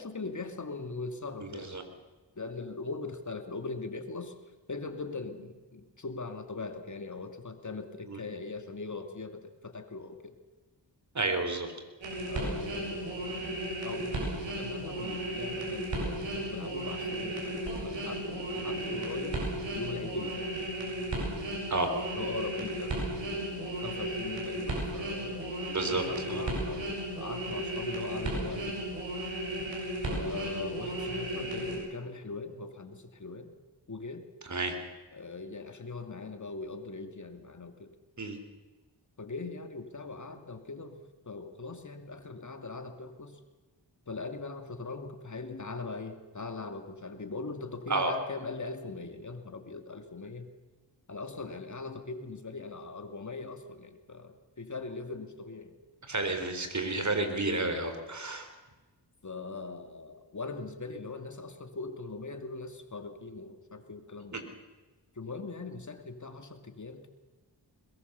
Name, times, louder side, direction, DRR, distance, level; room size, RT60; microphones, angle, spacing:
voice 1, 0.0-1.7 2.4-4.3 4.7-10.4 12.3-20.5 22.1-23.0 23.6-28.9 30.1-33.5 33.9-34.3 35.1-37.9 39.2-41.0 41.2-43.4 44.1-50.5 51.1-55.7 59.2-64.4 65.2-67.1, left 3 dB, 40° left, 7 dB, 2.4 m, -40 dB
voice 2, 1.4-1.8 8.1-8.2 11.1-11.7 21.7-21.9 25.7-26.4 34.5-34.8 38.2-38.4 47.9-48.1 56.1-58.5, right 2 dB, 40° right, 7 dB, 4.0 m, -31 dB
sound 1, 12.0-31.8, right 1 dB, 85° right, 7.1 m, -35 dB
22.0 x 21.5 x 6.9 m, 1.2 s
cardioid pair, 70°, 43 cm